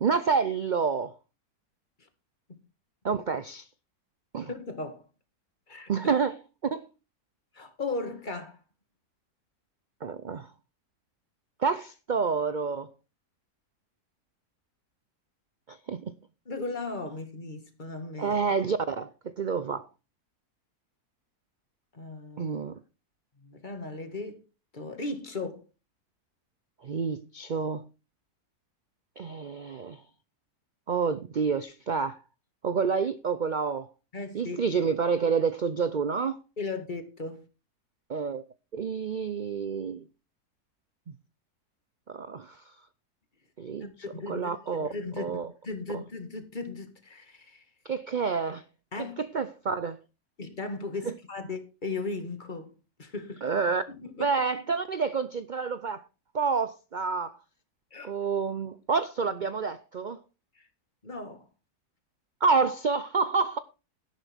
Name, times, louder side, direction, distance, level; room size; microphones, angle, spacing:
voice 1, 0.0-1.1 3.0-3.7 4.3-4.5 5.9-6.4 6.7-6.9 10.0-10.5 11.6-12.9 15.7-16.2 18.2-19.9 22.4-22.8 26.8-27.8 29.2-30.0 30.9-32.2 32.6-33.9 34.3-36.4 38.1-38.4 38.7-40.0 41.1-41.2 42.1-42.6 43.6-43.9 44.3-44.9 45.2-45.5 47.9-48.6 49.0-50.0 51.0-51.1 53.4-53.8 54.2-56.0 56.3-57.4 58.0-60.2 62.4-63.6, right 5 dB, 80° right, 0.4 m, -28 dB
voice 2, 4.5-5.0 5.7-5.9 7.5-8.6 16.5-18.4 21.9-22.6 23.4-24.4 24.7-25.6 34.1-34.6 36.6-37.5 43.8-47.6 48.9-49.2 50.4-52.7 53.0-53.5 53.9-54.3 57.9-58.1 60.6-60.7 61.0-61.5, left 3 dB, 30° left, 2.0 m, -37 dB
12.5 x 11.0 x 3.5 m
omnidirectional pair, 1.7 m